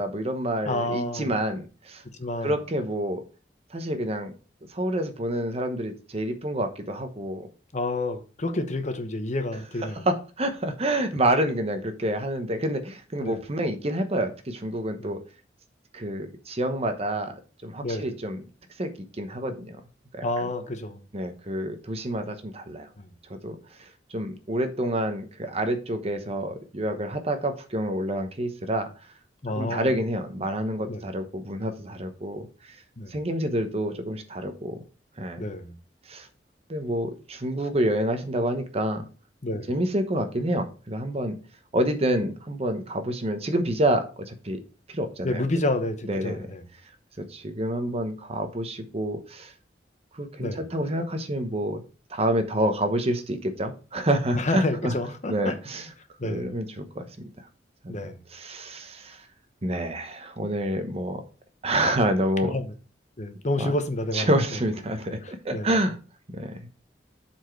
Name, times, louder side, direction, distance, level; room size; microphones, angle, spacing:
voice 1, 0.0-2.0 2.4-3.2 3.7-4.3 4.7-7.5 10.0-15.2 15.9-17.3 17.6-18.4 18.8-19.8 20.1-20.2 21.1-22.9 23.3-23.6 24.1-28.9 29.5-32.7 33.1-34.8 35.2-35.5 36.1-36.3 36.7-39.0 39.7-41.4 41.7-44.6 44.9-45.4 46.1-46.4 47.2-49.5 50.1-51.8 52.1-54.9 55.3-55.9 56.2-57.3 57.8-59.2 59.6-61.2 61.6-62.6 63.6-63.7 64.1-66.0 66.3-66.7, right 1 dB, 35° right, 1.0 m, -28 dB
voice 2, 0.6-1.3 2.2-2.5 7.7-10.1 13.2-13.4 15.0-15.1 17.8-18.1 20.2-21.0 23.0-23.1 29.4-29.9 30.9-31.0 33.0-33.2 35.4-35.7 39.4-39.8 45.2-46.6 50.4-50.6 54.3-55.6 56.2-56.5 57.9-58.2 62.4-62.7 63.2-64.6 65.2-65.7, left 2 dB, 40° left, 1.0 m, -29 dB
7.8 x 4.4 x 4.6 m
head